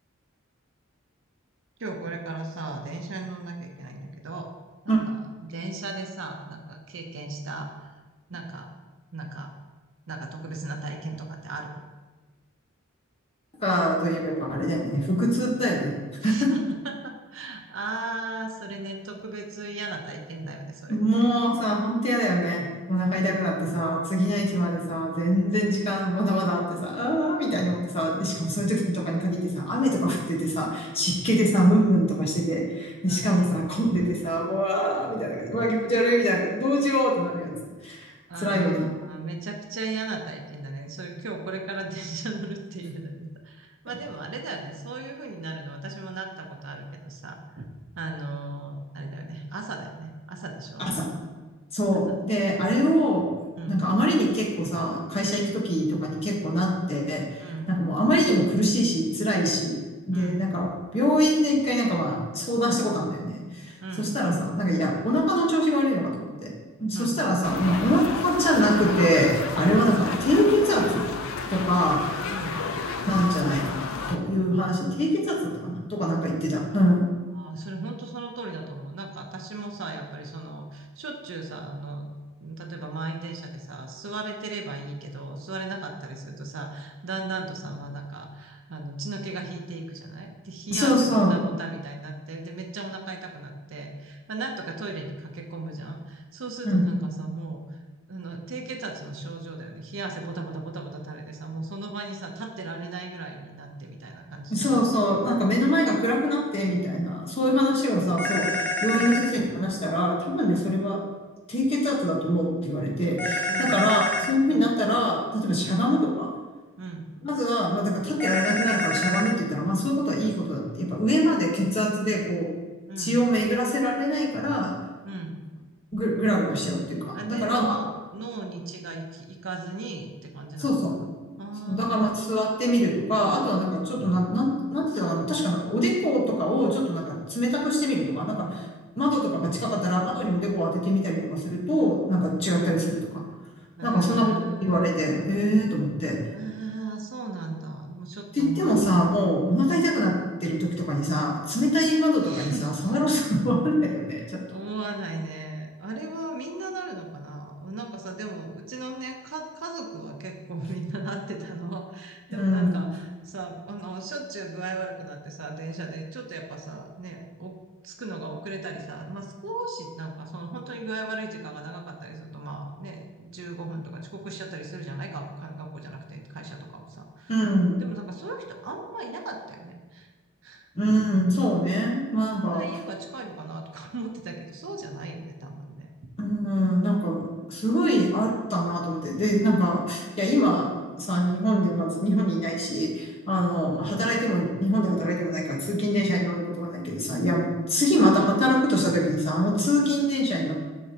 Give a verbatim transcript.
今日これからさ、電車に乗んなきゃいけないんだけど、なんか、うん。電車でさ、なんか経験した、なんか、なんか、なんか特別な体験とかってある？ああ、といえばあれだよね。腹痛だよね。あー、それね、特別嫌な体験だよね、それって。もうさ、ほんと嫌だよね。お腹痛くなってさ、次の駅までさ、全然時間まだまだあってさ、ああ、みたいに思ってさ、でしかもそういう時とかに限ってさ、雨とか降っててさ、湿気でさ、ムンムンとかしてて、でしかもさ、混んでてさ、うわーみたいな、うわ、気持ち悪いみたいな、どうしようってなるやつ。辛いよね。あー、めちゃくちゃ嫌な体験だね。それ今日これから電車乗るっていうのでさ。まあでもあれだよね、そういう風になるの私もなったことあるけどさ、あのーあれだよね、朝だよね。朝でしょ？朝。朝。そう。で、あれを、なんうん、かあまりに結構さ、会社行く時とかに結構なって、で、うん、なんかもうあまりにも苦しいし、辛いし、で、うん、なんか病院で一回なんかまあ相談したことあるんだよね。うん、そしたらさ、なんかいや、お腹の調子が悪いのかと思って。そしうん、たらさ、まあ、お腹じゃなくて、あれはなんか低血圧とかうん。なんじゃないかな、という話、低血圧だったかなとかなんか言ってた。うん。ああ、それ本当その通りだと思う。なんか私もさ、やっぱりその、しょっちゅうさ、あの、例えば満員電車でさ、座れてればいいけど、座れなかったりするとさ、だんだんとさ、まあなんか、あの血の気が引いていくじゃないで、冷や汗もそうそう。たもたみたいになって、で、めっちゃお腹痛くなって、まあ、なんとかトイレに駆け込むじゃん。そうするとなんかうん。さ、もう、あの低血圧の症状だよね。冷や汗ボタボタボタボタ垂れてさ、もうその場にさ、立ってられないぐらいになってみたいな感じでさ。そうそう、なんか目の前が暗くなってみたいな、そういう話をさ、そう、病院の先生に話したら、多分ね、それは低血圧だと思うって言われて、だかうん、ら、そういう風になったら、例えばしゃがむとか、うん、まずは、まあ、だから立ってられなくなるからしゃがむって言ったら、まあそういうことはいいことだって、やっぱ上まで血圧でこう、うん、血を巡らせられないから、うん。ぐぐらぐらしちゃうっていうか、あ、で、だから、脳、脳に血が行き、行かずにって感じなのかな。そうそう。そうだからあ座ってみるとか、あとはなんかちょっとな、なん、なんていうのかな、確かなんかおでことかをちょっとなんか冷たくしてみるとか、なんか窓とかが近かったら窓におでこを当ててみたりとかすると、なんか違ったりするとか、あ、なんかそんなこと言われて、ええーと思って。ああ、そうなんだ。もうちょっって言ってともさ、もうお腹痛くなってる時とかにさ、冷たい窓とかにさ、触ろうと思うんだよね、ちょっと。思わないね。あれはみんななるのかな。なんかさ、でも、うちのね、か、家族は結構みんななってたの。でうもなんかん。さ、あの、しょっちゅう具合悪くなってさ、電車で、ちょっとやっぱさ、ね、お、着くのが遅れたりさ、まあ少し、なんかその本当に具合悪い時間が長かったりすると、まあね、じゅうごふんとか遅刻しちゃったりするじゃないか、学学校じゃなくて会社とかもさ。うん。でもなんかそういう人あんまいなかったよね。うん、そうね。まあなんみんな家か、が近いのかなとか思ってたけど、そうじゃないよね、多分ね。うん、なんか、すごいあったなと思って。で、なんか、いや、今さ、日本でまず日本にいないし、あの、働いても、日本で働いてもないから通勤電車に乗ることがないけどさ、いや、次また働くとした時にさ、あの通勤電車に乗っ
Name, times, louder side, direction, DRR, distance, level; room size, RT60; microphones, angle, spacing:
voice 1, 1.8-4.5 4.8-7.7 8.3-8.7 9.1-9.5 10.1-11.8 16.2-21.0 30.1-30.2 33.1-33.5 33.9-34.4 38.3-47.7 48.0-50.9 51.9-52.1 52.5-52.6 53.6-53.8 57.4-57.8 60.1-60.5 63.8-64.4 66.9-67.2 69.5-69.8 72.3-72.6 77.4-82.1 82.4-97.6 98.1-104.8 108.9-109.2 110.5-110.7 113.5-113.8 114.5-114.6 115.5-115.8 116.8-117.1 122.9-123.2 125.0-125.4 127.1-131.1 131.4-132.1 134.0-134.1 139.6-139.8 143.8-145.0 146.3-148.8 149.5-149.6 152.2-153.0 154.2-167.5 167.8-177.4 177.8-180.1 180.4-180.7 182.2-185.9 193.3-193.6, right 3 dB, 70° right, 4 dB, 0.7 m, -36 dB
voice 2, 13.6-16.5 20.9-30.1 30.5-37.5 37.8-38.1 38.4-38.9 50.8-51.1 51.7-53.3 53.7-57.3 57.7-59.8 60.1-60.7 60.9-63.7 64.0-66.5 66.8-69.3 69.6-71.1 71.5-72.0 73.1-73.6 74.1-77.1 90.7-91.3 96.6-96.8 104.5-108.5 108.8-111.0 111.5-116.3 117.2-122.5 123.0-124.7 125.9-127.8 130.6-130.9 131.7-138.6 138.9-143.2 143.8-144.3 144.6-146.2 148.3-150.1 150.4-154.4 162.3-162.8 177.3-177.8 180.7-182.6 186.2-187.2 187.5-190.7 191.0-200.5, equal, 30° left, -2 dB, 1.2 m, -24 dB
sound 1, 67.4-74.2, left 4 dB, 80° left, 0.4 m, -31 dB
sound 2, 108.2-109.3 113.2-114.3 118.2-119.4, left 1 dB, 10° left, 0.3 m, -27 dB
6.5 x 5.9 x 2.8 m, 1.3 s
head